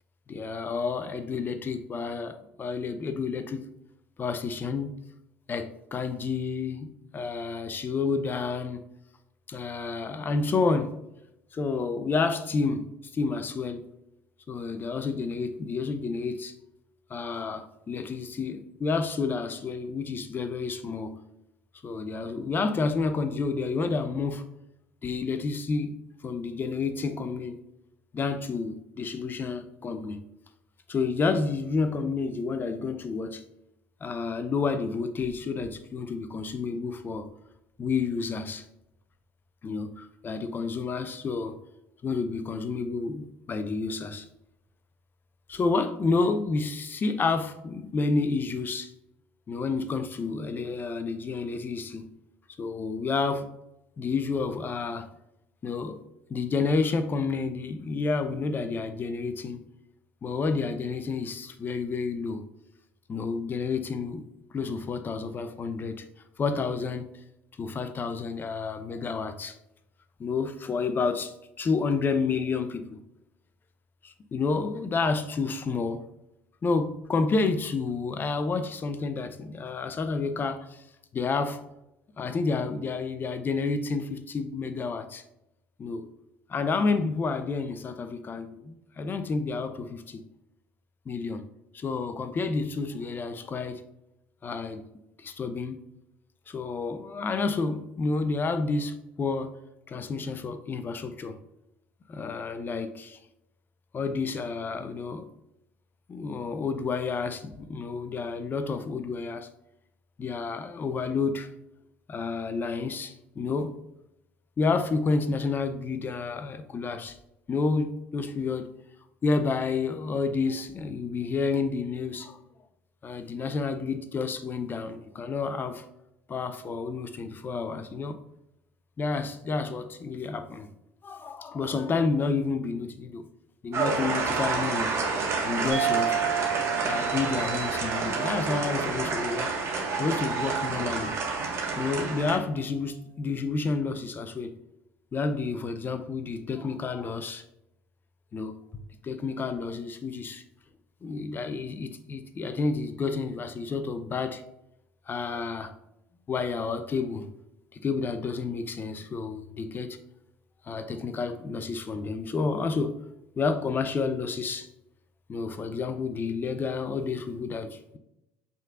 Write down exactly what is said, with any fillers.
There are hydroelectric power power hydroelectric power station like Kainji, um Shiro Dam, um and so on. So we have steam steam as well. So they also generate they also generate um electricity. We have solar as well, which is very very small. So they are we have transmission company. They are the one that move the electricity from the generating company down to distribution company. So it's just the distribution company is the one that is going to what um lower the voltage so that it's going to be consumable for we users. You know, we are the consumers, so it's going to be consumable by the users. So what you know we still have many issues you know when it comes to ele um Nigerian electricity. So we have the issue of um you know the generation company the yeah we know that they are generating, but what they are generating is very very low. You know generating close to four thousand five hundred, four thousand to five thousand um megawatts you know for about two hundred million people. You know that's too small. No, compare it to I watched something that um South Africa they have I think they are they are they are generating fifty megawatts you know and how many people are there in South Africa? I don't think they are up to fifty million. So compare the two together it's quite um disturbing. So and also you know they have this poor transmission for infrastructure um like all dis um you know um old wires you know there are a lot of old wires, they are overload um lines you know. We have frequent national grid um collapse you know those period whereby all dis um you will be hearing the news um the national grid just went down, you cannot have power for almost twenty-four hours you know dats dats what really happen. But sometimes you not even be notice dey not even notify anyone because of um doing their own thing. Dats how e suppose to be suppose to work normally. You know they have distribu distribution losses as well. We have the for example the technical loss you know the technical losses which is that it it it I think it is gotten as a result of bad um wire or cable, the cable that doesn't make sense so they get um technical losses from them. So also we have commercial losses you know for example the illegal all these people that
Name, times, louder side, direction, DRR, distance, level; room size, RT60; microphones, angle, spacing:
voice 1, 0.3-3.6 4.2-5.0 5.5-6.9 7.1-8.8 9.5-10.9 11.5-12.8 13.1-13.9 14.5-16.5 17.1-21.2 21.8-24.4 25.0-26.0 26.2-27.6 28.1-30.2 30.9-33.4 34.0-37.3 37.8-38.6 39.6-41.6 42.0-44.3 45.5-48.9 49.5-52.1 52.6-53.5 54.0-55.1 55.6-56.0 56.3-59.7 60.2-62.4 63.1-64.2 64.5-66.1 66.4-67.1 67.6-69.6 70.2-73.0 74.0-76.0 76.6-80.8 81.1-81.6 82.2-85.2 85.8-86.1 86.5-90.2 91.1-91.4 91.7-93.8 94.4-94.8 95.2-95.8 96.5-99.5 99.9-101.4 102.1-103.2 103.9-105.3 106.1-109.5 110.2-111.5 112.1-113.7 114.6-117.2 117.5-118.7 119.2-122.4 123.0-125.8 126.3-128.2 129.0-130.7 131.0-133.3 133.6-135.0 135.4-136.2 136.8-139.5 140.0-141.2 141.8-144.5 145.1-147.4 148.3-148.6 149.0-150.4 151.0-154.4 155.1-155.7 156.3-157.3 157.7-160.0 160.6-163.0 163.4-164.7 165.3-168.0, left 4 dB, 35° left, 9 dB, 0.5 m, -30 dB
sound 1, 133.7-142.4, right 4 dB, 45° right, 1.5 m, -29 dB
sound 2, 135.7-140.6, right 9 dB, 75° right, 1.1 m, -33 dB
5.2 x 3.9 x 2.4 m, 0.85 s
hypercardioid pair, 70°, 6 cm